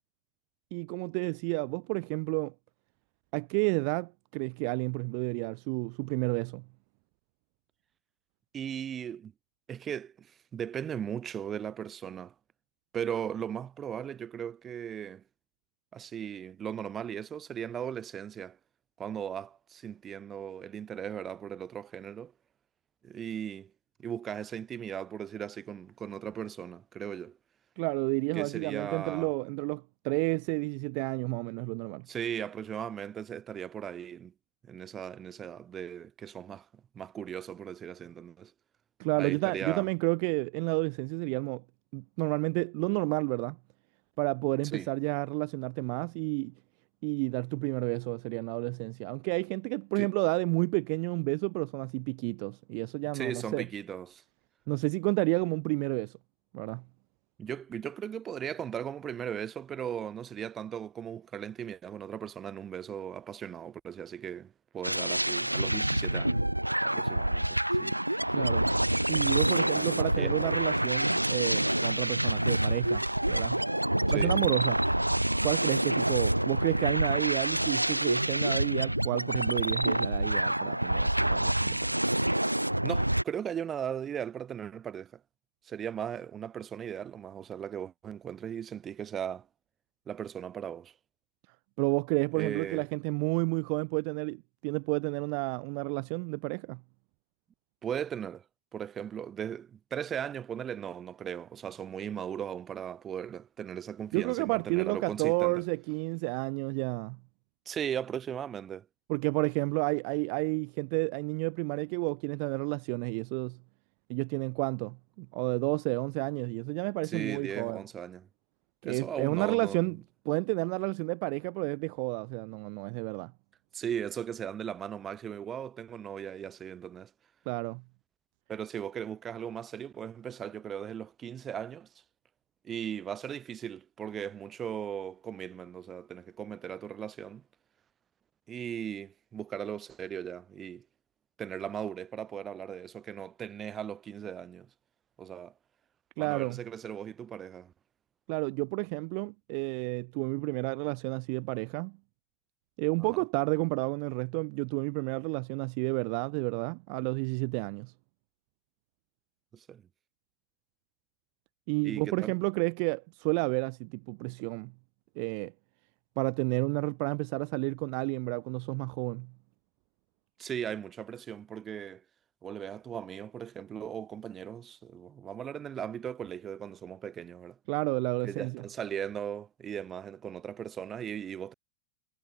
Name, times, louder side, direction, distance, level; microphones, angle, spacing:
voice 1, 0.7-2.5 3.3-6.6 27.8-32.1 39.0-41.6 41.9-43.6 44.2-46.5 47.0-53.6 54.7-56.2 56.5-56.8 68.3-68.7 69.1-73.6 74.1-74.8 75.4-82.0 91.8-96.8 104.1-107.2 109.1-113.6 114.1-117.8 118.8-120.0 120.2-123.3 127.4-127.8 146.2-146.6 148.3-152.0 152.8-157.9 161.7-164.7 165.1-165.5 166.2-169.3 177.7-178.6, right 40 dB or more, 45° right, 1.7 m, -31 dB
voice 2, 8.5-9.3 9.7-12.3 12.9-15.2 15.9-18.6 19.0-22.3 23.0-23.7 24.0-27.4 28.3-29.3 32.1-34.3 34.6-36.7 36.9-38.5 39.1-39.9 44.7-44.9 50.0-50.1 53.1-54.2 57.4-66.4 66.8-68.0 69.8-70.6 74.1-74.4 82.8-85.2 85.6-89.5 90.1-90.9 92.3-92.8 97.8-98.4 98.7-105.6 107.7-108.9 117.0-118.3 118.8-119.9 123.7-127.1 128.5-131.9 132.6-137.4 138.5-140.9 141.4-144.7 145.2-145.5 146.2-147.7 153.0-153.1 159.5-159.8 161.8-162.4 170.4-172.0 172.4-177.6 178.2-181.5, right 9 dB, 25° right, 4.1 m, -38 dB
sound 1, 64.8-83.2, right 1 dB, 85° right, 0.9 m, -27 dB
figure-of-eight pair, 90°, 0 cm